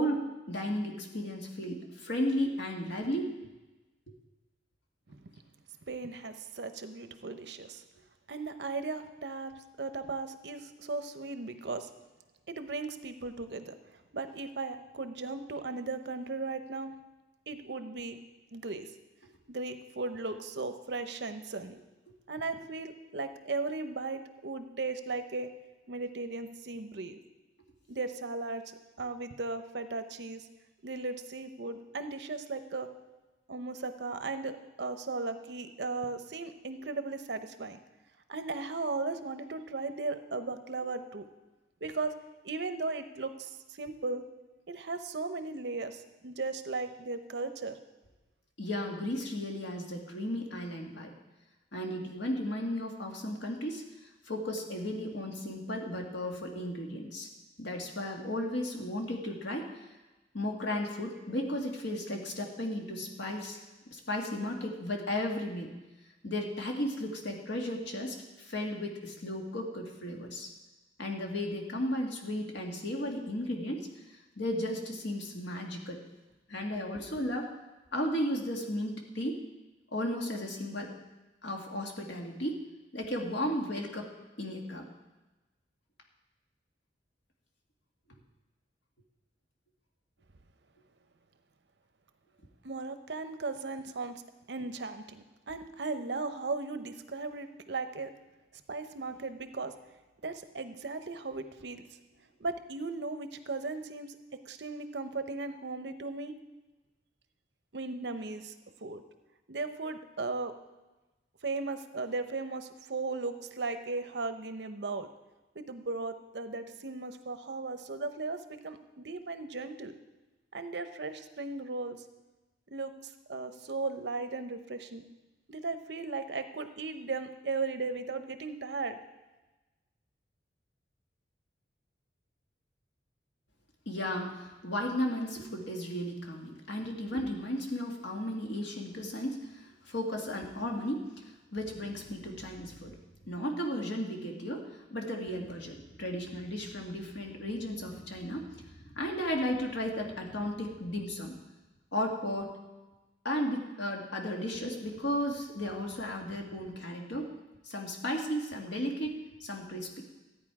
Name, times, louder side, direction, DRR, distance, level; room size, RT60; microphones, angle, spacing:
voice 1, 0.0-3.3 48.6-51.1 51.7-53.8 54.3-57.3 57.6-59.7 60.3-63.6 63.9-65.7 66.2-70.5 71.0-76.0 76.5-77.5 77.9-79.4 79.9-80.9 81.4-82.6 82.9-84.1 84.4-84.9 133.9-143.0 143.2-148.6 149.0-151.4 151.9-152.5 153.2-157.3 157.6-159.2 159.4-160.0, left 1 dB, 80° left, 1 dB, 1.9 m, -34 dB
voice 2, 5.9-7.8 8.3-11.9 12.5-13.8 14.1-16.9 17.5-18.2 18.5-18.9 19.5-21.8 22.3-25.5 25.9-27.2 27.9-28.6 29.0-30.5 30.8-32.9 33.5-37.8 38.3-41.2 41.8-42.1 42.4-44.2 44.7-47.8 92.6-94.2 94.5-98.1 98.7-99.7 100.2-101.8 102.4-106.3 107.7-108.5 108.8-109.0 109.5-110.5 111.4-115.1 115.5-120.0 120.5-122.0 122.7-125.0 125.5-129.0, right 3 dB, 70° right, 9 dB, 0.8 m, -36 dB
13.5 x 9.2 x 4.8 m, 1.1 s
head